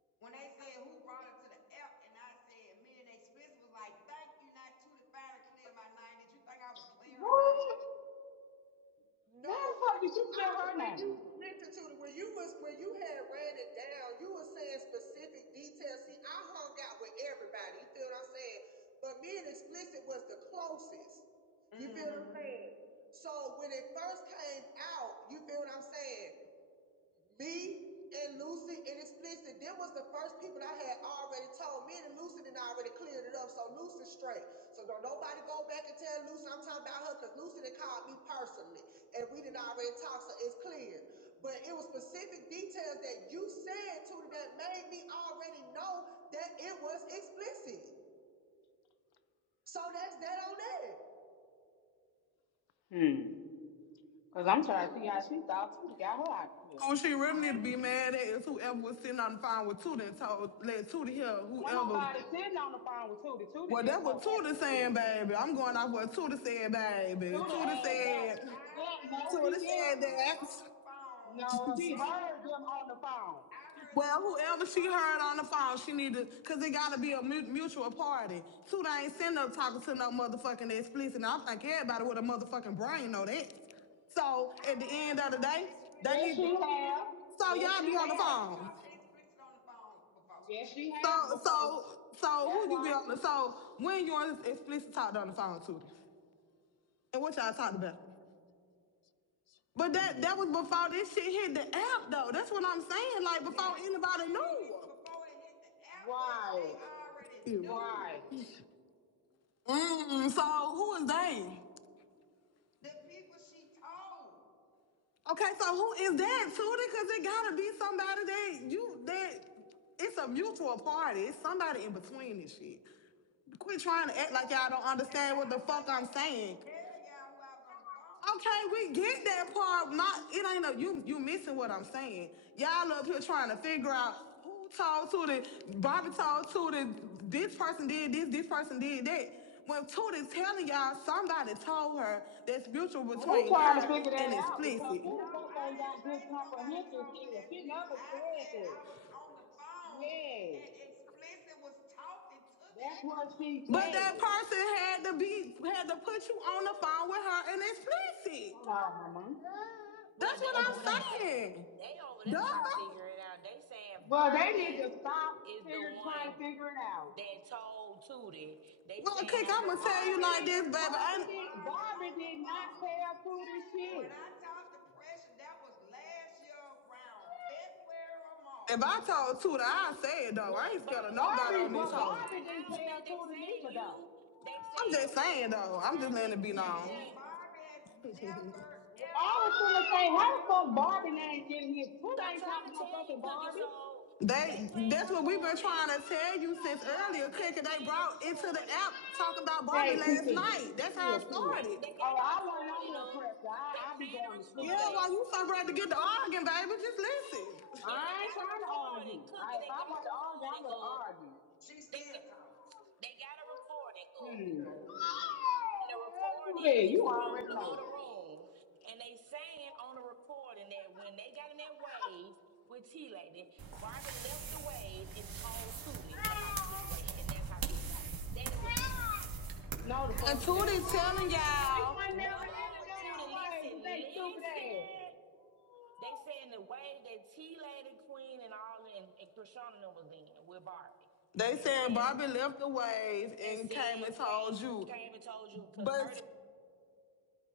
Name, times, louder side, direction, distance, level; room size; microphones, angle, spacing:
voice 1, 0.2-7.6 21.7-22.4 67.4-70.6 70.8-71.5 71.9-72.3 73.5-74.0 74.2-74.4 74.7-74.9 84.6-86.1 86.4-87.0 87.7-90.5 99.9-100.2 103.5-108.2 112.8-114.4 124.1-124.8 125.1-129.5 145.1-150.2 150.5-153.3 169.2-173.0 173.9-178.8 179.1-179.4 186.5-191.3 211.6-212.5 214.2-214.9 230.1-233.3, left 4 dB, 55° left, 2.0 m, -52 dB
voice 2, 7.2-7.8 9.4-11.2 52.9-53.4 54.3-56.8 61.6-64.4 64.7-64.9 67.3-68.3 68.8-69.9 71.3-73.4 86.0-87.1 87.5-88.4 90.5-91.7 92.4-92.9 106.0-106.8 107.7-108.2 127.8-128.0 143.1-148.8 149.9-150.6 152.8-154.2 156.4-156.9 158.5-160.1 160.5-161.2 164.1-165.4 165.6-167.1 169.8-170.5 170.8-174.1 177.3-177.6 181.2-184.0 184.4-185.0 188.3-188.4 189.0-193.7 196.1-197.1 198.8-200.5 201.0-201.6 202.0-205.0 207.2-211.3 212.7-212.8 213.5-213.7 214.2-214.6 214.9-217.9 221.9-222.1 226.1-227.0 228.6-229.3 229.7-231.4 231.7-234.8 235.7-236.2, left 10 dB, 80° left, 0.7 m, -36 dB
voice 3, 9.3-9.8 10.3-21.2 21.8-22.7 23.1-26.3 27.3-27.8 28.1-47.8 49.7-51.0 57.3-57.6, right 4 dB, 20° right, 1.2 m, -45 dB
voice 4, 56.8-62.1 63.7-68.5 69.3-70.4 71.5-71.8 73.9-83.5 84.2-85.7 86.0-86.5 87.4-88.7 91.0-95.8 97.1-97.9 99.8-104.9 107.5-107.7 108.3-108.6 109.7-111.6 115.3-119.4 120.0-122.8 123.5-126.6 128.2-132.3 132.5-139.3 139.7-143.9 144.2-145.1 153.7-158.5 160.2-161.6 162.3-162.9 169.0-171.2 178.7-182.2 182.7-182.8 184.8-187.0 188.0-188.5 194.2-198.9 199.2-201.8 204.6-207.9 230.2-231.9 241.3-244.9 245.8-246.2, left 9 dB, 40° left, 0.5 m, -35 dB
voice 5, 160.2-161.3 161.8-164.8 165.4-166.4 167.2-170.4 180.4-184.1 184.4-185.5 185.9-186.4 186.8-187.2 192.2-194.0 194.5-195.9 196.8-198.9 201.5-203.2 203.7-205.1 207.9-211.0 211.9-212.0 213.0-214.4 215.8-222.3 222.7-229.1 232.1-235.1 236.0-240.9 241.6-242.1 243.4-246.2, right 8 dB, 40° right, 0.7 m, -47 dB
sound 1, 223.6-231.7, right 4 dB, 60° right, 1.6 m, -41 dB
22.0 x 11.5 x 2.6 m
cardioid pair, 100°, 39 cm